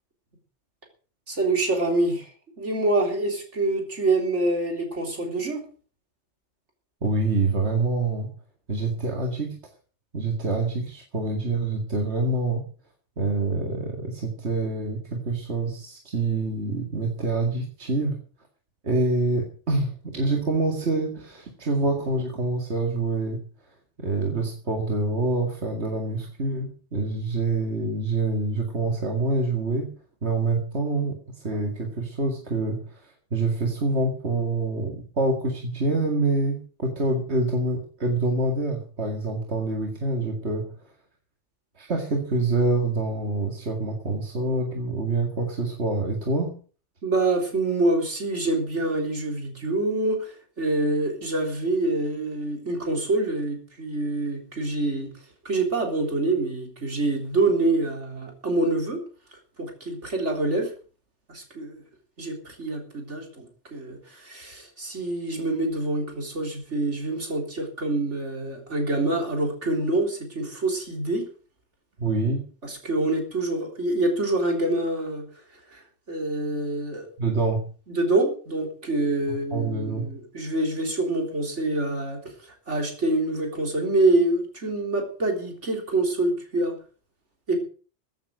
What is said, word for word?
Salut cher ami, dis-moi, est-ce que tu aimes euh, les consoles de jeux? Oui, vraiment, j'étais addict. J'étais addict, je pourrais dire. J'étais vraiment. euh, c'était quelque chose qui m'était addictif. Et j'ai commencé, tu vois, quand j'ai commencé à jouer euh, le sport dehors, faire de la muscu, j'ai, j'ai, je commençais à moins jouer. Mais en même temps, c'est quelque chose que je fais souvent pour, pas au quotidien, mais côté hebdom- hebdomadaire. Par exemple, dans les week-ends, je peux faire quelques heures dans, sur ma console ou bien quoi que ce soit. Et toi? Bah, f- moi aussi, j'aime bien les jeux vidéo. Euh, j'avais euh, une console et puis euh, que j'ai que j'ai pas abandonnée, mais que j'ai donnée à, à mon neveu pour qu'il prenne la relève parce que j'ai pris un peu d'âge, donc euh, si je me mets devant une console, je vais je vais me sentir comme euh, un gamin, alors que non, c'est une fausse idée Oui, parce qu'on est toujours il y a toujours un gamin euh, dedans, dedans. Donc, au fond de nous. euh, je vais, je vais sûrement penser à, à acheter une nouvelle console. Mais tu ne m'as pas dit quelle console tu as. Et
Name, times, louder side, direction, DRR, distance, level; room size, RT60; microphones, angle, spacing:
voice 1, 1.3-5.6 47.0-55.1 55.4-59.0 59.3-60.7 61.3-61.8 62.2-71.2 72.6-75.2 75.7-77.1 77.9-86.7 87.5-87.6, right 2 dB, 85° right, 2 dB, 4.0 m, -26 dB
voice 2, 7.0-8.3 8.7-9.5 10.1-12.6 13.2-18.2 18.8-23.4 24.0-29.9 30.2-31.2 31.4-40.7 41.8-46.5 72.0-72.4 77.2-77.6 79.5-80.1, right 2 dB, 70° right, 2 dB, 2.5 m, -26 dB
15.0 x 9.4 x 6.3 m, 0.40 s
omnidirectional pair, 1.2 m